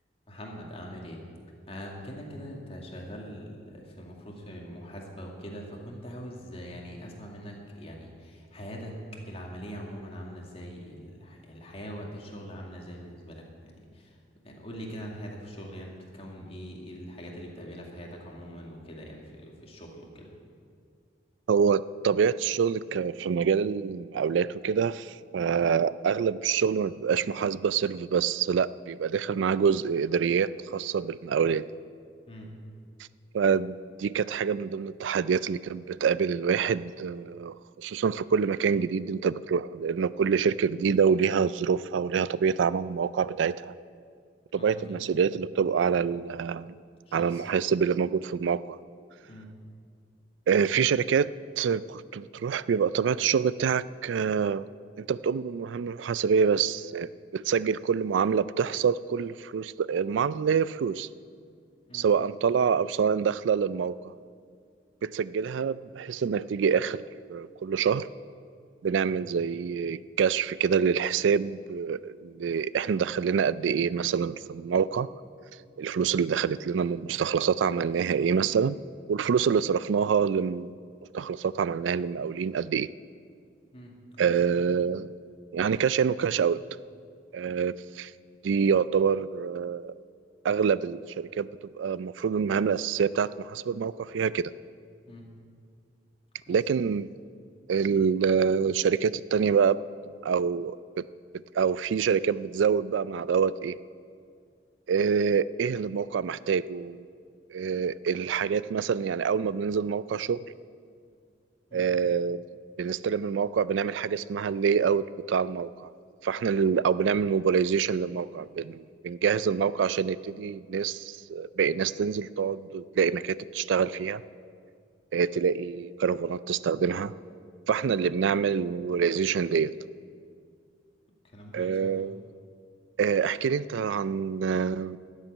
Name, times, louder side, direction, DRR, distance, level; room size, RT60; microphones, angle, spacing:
voice 1, 0.3-1.2 1.7-9.0 9.2-14.1 14.4-20.3 32.3-32.5 44.5-45.0 47.1-47.4 49.2-49.5 61.9-62.1 83.7-84.3 95.1-95.3 96.5-96.6 111.7-111.9 131.3-132.0, equal, 35° left, 0 dB, 2.2 m, -42 dB
voice 2, 21.5-31.7 33.3-43.8 44.5-46.8 47.1-48.8 50.5-51.3 51.6-54.7 55.0-61.1 61.9-64.1 65.0-68.1 68.8-75.1 75.8-78.8 79.1-80.7 81.1-82.9 84.2-85.1 85.5-86.6 87.3-88.1 88.4-89.9 90.4-94.5 96.5-97.1 97.7-99.8 100.2-100.8 101.5-103.8 104.9-107.0 107.5-110.4 111.7-112.4 112.8-115.9 116.2-124.2 125.1-127.1 127.7-129.7 131.5-132.2 133.0-135.0, right 6 dB, 90° right, 18 dB, 0.3 m, -26 dB
13.0 x 7.5 x 9.8 m, 2.2 s
head